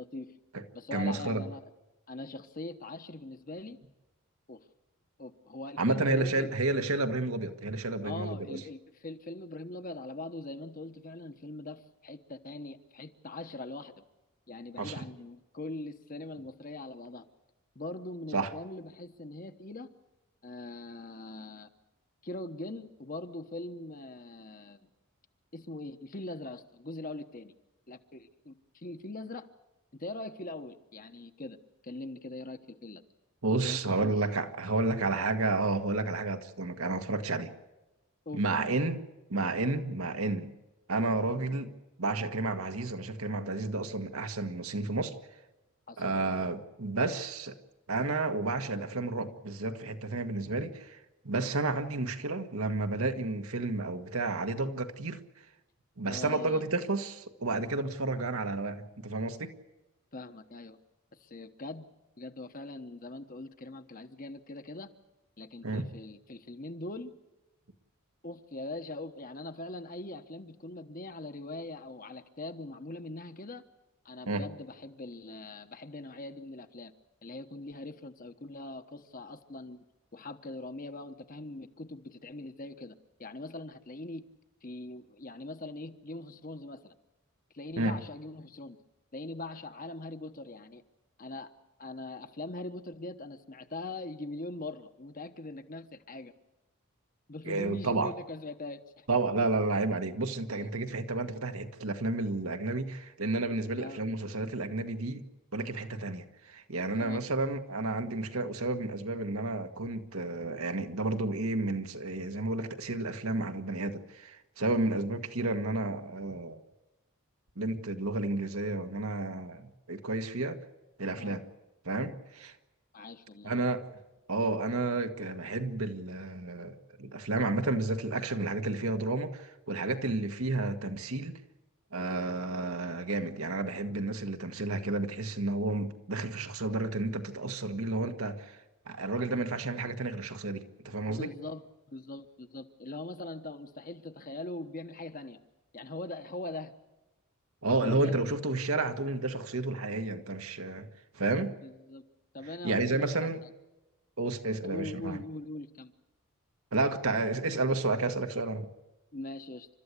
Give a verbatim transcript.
لطيف. ك- بس هو لا يعني كمسخرة. انا انا شخصيه عشري بالنسبه لي اوف. اوف هو عامة هي اللي الفيلم. شايل هي اللي شايلة ابراهيم الابيض، هي اللي شايلة ابراهيم اه الابيض ال- اصلا. ال- فيلم فيلم ابراهيم الابيض على بعضه زي ما انت قلت فعلا، الفيلم ده في حته تانية، في حته عشرة لوحده، يعني بعيد حصل. عن كل السينما المصريه على بعضها. برضو من الافلام صح. اللي بحس ان هي تقيله، آه كيرة والجن. وبرضو فيلم آه اسمه ايه، الفيل الازرق يا اسطى، الجزء الاول والثاني. في الفيل الازرق، انت ايه رايك فيه الاول يعني كده؟ كلمني كده، ايه رايك في الفيل الازرق؟ بص هقول لك هقول لك على حاجة اه هقول لك على حاجة هتصدمك، انا ما اتفرجتش عليه. اوف. مع ان مع ان مع ان انا راجل بعشق كريم عبد العزيز، انا شايف كريم عبد العزيز ده اصلا من احسن الممثلين في مصر. حصل. آه بس انا وبعشق الافلام الرعب بالذات في حته ثانيه بالنسبه لي. بس انا عندي مشكله لما بلاقي إن فيلم او بتاع عليه ضجه كتير، بستنى الضجه دي اه تخلص وبعد كده بتفرج انا على رواقه. انت فاهم قصدي؟ فاهمك، ايوه. بس بجد بجد هو فعلا زي ما انت قلت كريم عبد العزيز جامد كده كده. لكن في مم. في في الفيلمين دول، اوف يا باشا اوف. يعني انا فعلا اي افلام بتكون مبنيه على روايه او على كتاب ومعموله منها كده، انا بجد مم. بحب ال بحب النوعيه دي من الافلام، اللي هي يكون ليها ريفرنس او يكون لها قصه اصلا وحبكه دراميه بقى، وانت فاهم الكتب بتتعمل ازاي وكده. يعني مثلا هتلاقيني في، يعني مثلا ايه، جيم اوف ثرونز مثلا، تلاقيني بعشق مم. جيم اوف ثرونز، تلاقيني بعشق عالم هاري بوتر. يعني انا انا افلام هاري بوتر ديت انا سمعتها يجي مليون مره، ومتاكد انك نفس الحاجه. ما آه، تلومنيش، قول انك طبعا. ما سمعتهاش. طبعا لا لا لا عيب عليك. بص انت انت جيت في حته بقى، انت فتحت حته الافلام الاجنبي. لان انا بالنسبه لي الافلام اه والمسلسلات الاجنبي دي بقول لك في حته تانيه. يعني انا اه مثلا انا عندي مشكله، وسبب من اسباب ان انا كنت آه، يعني ده برضو بايه من س- آه، زي ما بقول لك تاثير الافلام على البني ادم. سبب من اسباب كتيره ان انا آه، علمت اللغه الانجليزيه وان انا بقيت كويس فيها اه الافلام. فاهم؟ عايش والله. انا اه انا ك- بحب ال- الافلام عامه بالذات الاكشن والحاجات اللي فيها دراما والحاجات اللي فيها تمثيل آه جامد. يعني انا بحب الناس اللي تمثيلها كده بتحس ان هو داخل في الشخصيه لدرجه ان انت بتتاثر بيه، اللي هو انت الراجل ده ما ينفعش يعمل حاجه تانية غير الشخصيه دي. انت فاهم قصدي؟ بالظبط بالظبط بالظبط، اللي هو مثلا انت مستحيل تتخيله بيعمل حاجه تانية، يعني هو ده هو ده. اه اللي هو انت لو شفته في الشارع هتقول ان ده شخصيته الحقيقيه، انت مش فاهم. بالظبط. طب انا يعني زي ممكن مثلا، اسالك؟ بص اسال يا قول باشا قول معاك. قول قول كم. لا كنت عايز- اسال بس وبعد كده اسالك سؤال انا. ماشي قشطة.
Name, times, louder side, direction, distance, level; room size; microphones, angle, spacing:
voice 1, 0.0-0.4 0.7-1.6 2.1-3.8 4.5-4.6 5.2-6.5 8.0-14.0 14.5-17.2 17.7-19.9 20.4-21.7 22.2-24.9 25.5-27.5 27.9-29.5 30.0-31.6 31.8-33.0 33.6-34.1 38.2-38.4 45.9-46.1 56.1-56.6 60.1-60.8 61.2-61.9 62.2-64.9 65.4-67.1 68.2-73.6 74.0-76.9 77.2-79.8 80.1-84.2 84.6-86.9 87.5-88.8 89.1-90.8 91.2-91.5 91.8-96.3 97.3-99.1 100.6-100.7 103.8-104.0 106.9-107.2 121.2-121.4 122.9-123.5 141.1-145.4 145.7-146.7 147.8-148.4 151.6-152.0 152.3-153.3 154.6-155.9 159.1-159.7, left 2 dB, 40° left, 1.1 m, -42 dB
voice 2, 0.9-1.4 5.8-8.6 14.8-15.0 18.3-18.5 33.4-37.5 38.3-39.0 39.3-40.5 40.9-41.7 42.0-45.2 46.0-47.6 47.9-51.0 51.2-55.2 56.0-59.5 65.6-65.9 74.3-74.5 87.8-88.0 97.4-98.1 99.1-105.2 105.5-116.6 117.6-120.6 121.0-121.4 121.8-122.5 123.4-123.9 124.3-131.4 131.9-138.6 138.8-141.3 147.6-150.9 151.1-151.5 152.6-153.4 154.2-155.2 156.7-158.7, right 2 dB, 80° right, 1.6 m, -31 dB
29.5 x 13.5 x 8.3 m
head